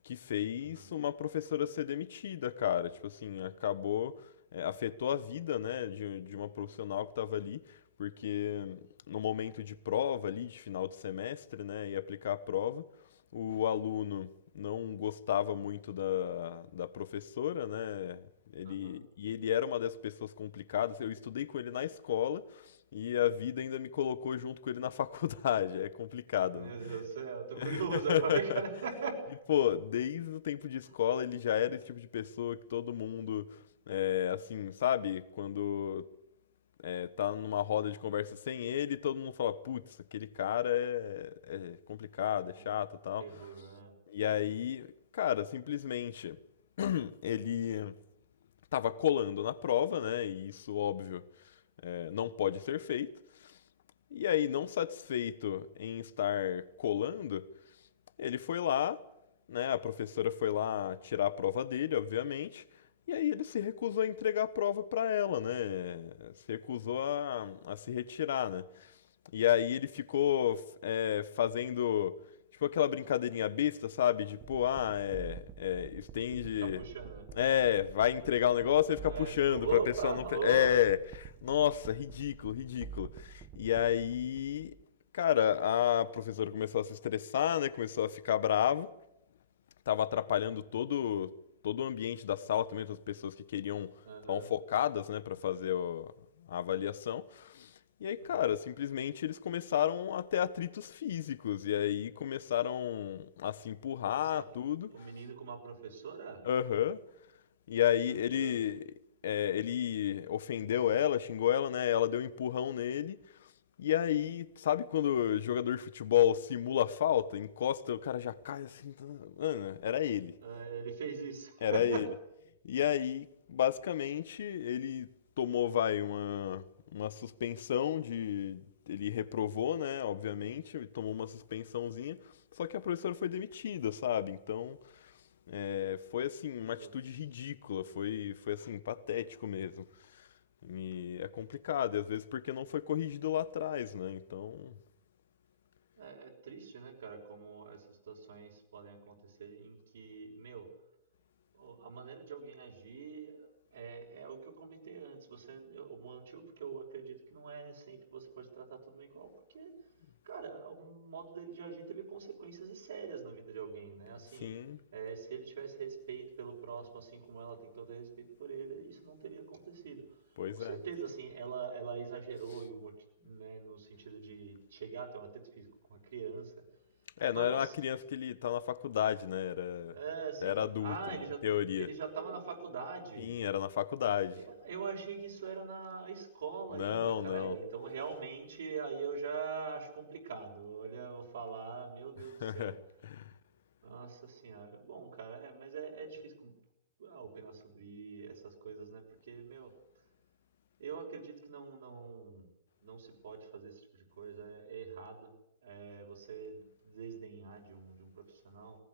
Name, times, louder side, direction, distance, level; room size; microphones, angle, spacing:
voice 1, 0.0-4.2 4.5-12.9 13.3-26.9 27.6-28.6 29.5-36.1 36.8-43.3 44.1-46.4 46.8-48.0 48.7-51.2 51.8-53.1 53.4-53.6 54.1-57.5 58.2-59.0 59.5-62.6 63.1-68.9 69.3-72.2 72.6-76.8 77.4-84.7 85.1-88.9 89.9-91.3 91.6-93.9 94.3-96.1 96.5-97.7 98.0-104.9 106.4-107.0 107.7-108.8 109.2-113.5 113.8-120.4 121.6-122.1 122.6-125.1 125.4-126.7 126.9-132.2 132.5-135.1 135.5-139.9 140.1-140.3 140.6-144.7 164.4-164.8 170.4-170.8 177.2-180.0 180.4-181.2 181.4-181.9 183.2-184.4 186.7-187.5 192.4-192.8 193.0-193.3, left 10 dB, 70° left, 1.2 m, -32 dB
voice 2, 18.6-19.0 26.4-29.2 42.6-42.7 43.2-43.9 76.6-77.3 79.1-80.7 94.1-94.5 98.2-98.3 104.3-104.5 104.9-106.4 108.0-108.6 120.4-122.0 136.8-136.9 146.0-150.7 151.5-159.7 160.2-164.5 164.9-170.0 170.5-172.9 173.2-176.5 177.3-177.7 179.9-181.4 181.7-183.3 184.3-192.7 193.8-196.5 197.0-199.7 200.8-202.5 202.8-205.3 205.6-208.8, right 6 dB, 85° right, 6.0 m, -42 dB
sound 1, 74.4-84.8, right 8 dB, 20° right, 0.9 m, -49 dB
19.5 x 18.5 x 8.4 m
supercardioid pair, 175°, 0 cm